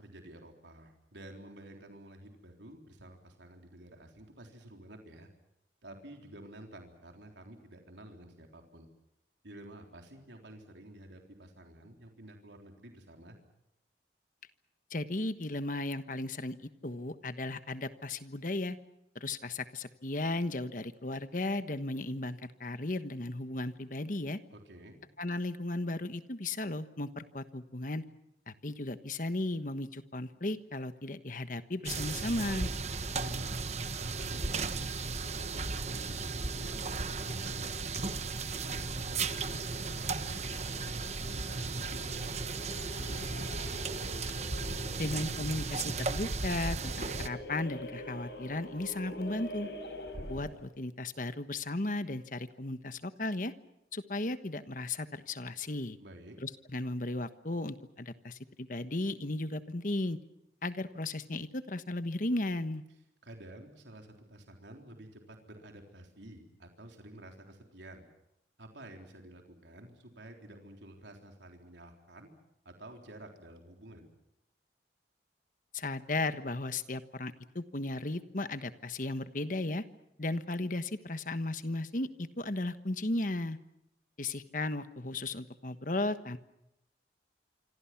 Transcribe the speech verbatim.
kerja di Eropa dan membayangkan memulai hidup baru bersama pasangan di negara asing itu pasti seru banget ya. Tapi juga menantang karena kami tidak kenal dengan siapapun. Dilema apa sih yang paling sering dihadapi pasangan yang pindah ke luar negeri bersama? Jadi dilema yang paling sering itu adalah adaptasi budaya, terus rasa kesepian jauh dari keluarga dan menyeimbangkan karir dengan hubungan pribadi ya. Oke, Tekanan lingkungan baru itu bisa loh memperkuat hubungan, tapi juga bisa nih memicu konflik kalau tidak dihadapi bersama-sama. Dengan komunikasi terbuka tentang harapan dan kekhawatiran ini sangat membantu. Buat rutinitas baru bersama dan cari komunitas lokal ya, supaya tidak merasa terisolasi. Terus baik. dengan memberi waktu untuk adaptasi pribadi ini juga penting, agar prosesnya itu terasa lebih ringan. Kadang salah satu pasangan lebih cepat beradaptasi atau sering merasa kesepian. Apa yang bisa dilakukan supaya tidak muncul rasa saling menyalahkan atau jarak dalam hubungan? Sadar bahwa setiap orang itu punya ritme adaptasi yang berbeda ya, dan validasi perasaan masing-masing itu adalah kuncinya. Sisihkan waktu khusus untuk ngobrol tanpa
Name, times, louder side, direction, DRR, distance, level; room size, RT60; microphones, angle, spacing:
voice 1, 0.0-5.3 5.8-8.9 9.4-13.4 24.5-25.0 33.2-38.0 38.5-40.3 40.7-43.6 56.0-56.4 63.2-68.0 68.6-72.3 72.7-74.1, right 1 dB, 85° right, 3 dB, 3.7 m, -51 dB
voice 2, 14.9-18.8 19.1-24.4 25.2-28.0 28.5-32.7 45.0-49.7 50.3-53.5 53.9-56.0 56.4-60.2 60.6-62.8 75.7-79.8 80.2-83.6 84.2-86.4, left 2 dB, 45° left, 11 dB, 1.3 m, -35 dB
sound 1, 31.9-47.3, right 4 dB, 40° right, 1.2 m, -35 dB
sound 2, 35.0-50.7, left 1 dB, 70° left, 5.4 m, -47 dB
sound 3, 37.9-44.5, left 4 dB, 90° left, 3.0 m, -56 dB
26.5 x 26.0 x 6.0 m, 0.84 s
head